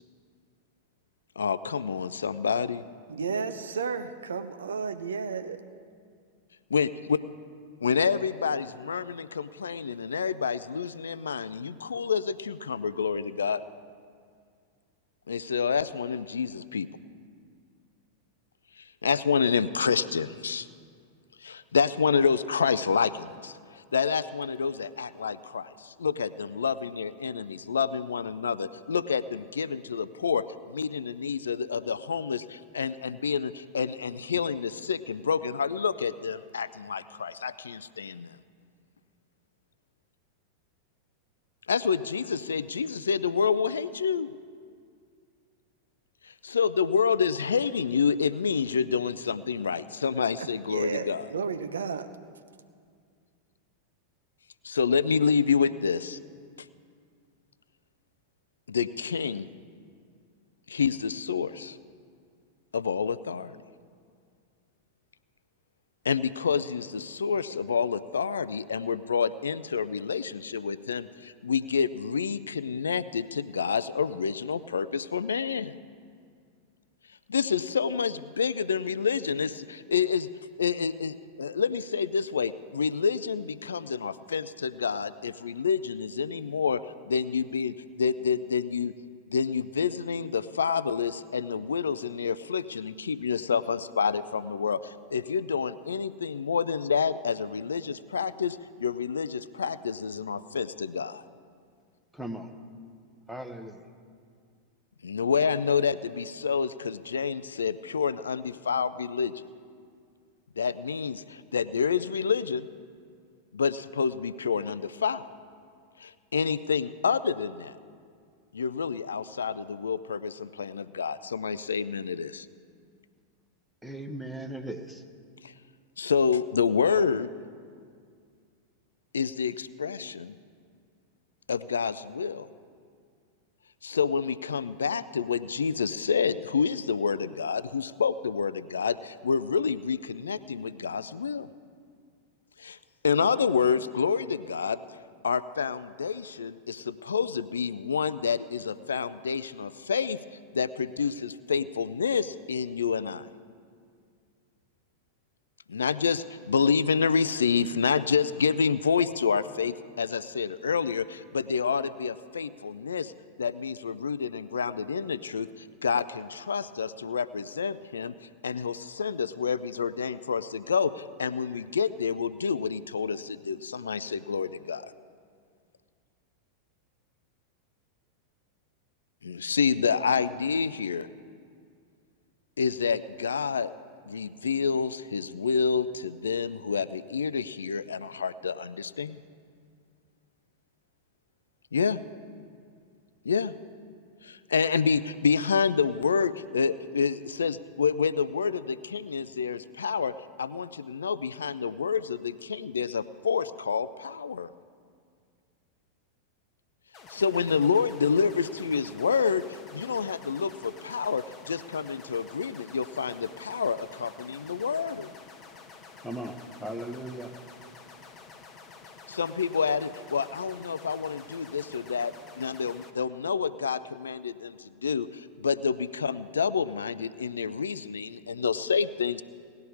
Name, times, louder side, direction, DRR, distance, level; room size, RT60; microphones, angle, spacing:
voice 1, 1.4-2.8 6.7-7.2 7.8-13.6 15.3-16.9 18.8-20.7 21.4-38.4 41.7-44.3 46.2-51.3 54.6-56.2 56.6-56.7 58.7-59.5 60.7-61.8 62.7-63.6 66.0-75.7 77.3-80.3 80.6-88.9 89.3-101.2 105.0-109.3 110.6-112.7 113.5-115.2 116.0-117.8 118.5-122.5 125.4-125.5 126.0-127.3 129.1-130.3 131.5-132.5 133.8-141.5 142.6-142.8 143.0-144.8 145.2-150.2 150.5-153.3 155.7-163.1 163.4-168.1 168.4-174.9 179.2-181.1 182.6-183.7 184.1-189.2 191.7-192.0 193.3-193.5 194.2-204.5 207.1-215.1 219.1-229.2, left 6 dB, 70° left, 17 dB, 0.3 m, -28 dB
voice 2, 3.1-5.6 50.4-52.1, right 5 dB, 70° right, 10 dB, 0.6 m, -33 dB
voice 3, 102.1-102.5 103.3-103.8 123.8-125.0 216.0-217.3, right 1 dB, ahead, 4 dB, 1.0 m, -38 dB
sound 1, 206.9-222.9, left 5 dB, 25° left, 1.1 m, -50 dB
18.5 x 11.5 x 3.7 m, 2.1 s
figure-of-eight pair, 90°, 0 cm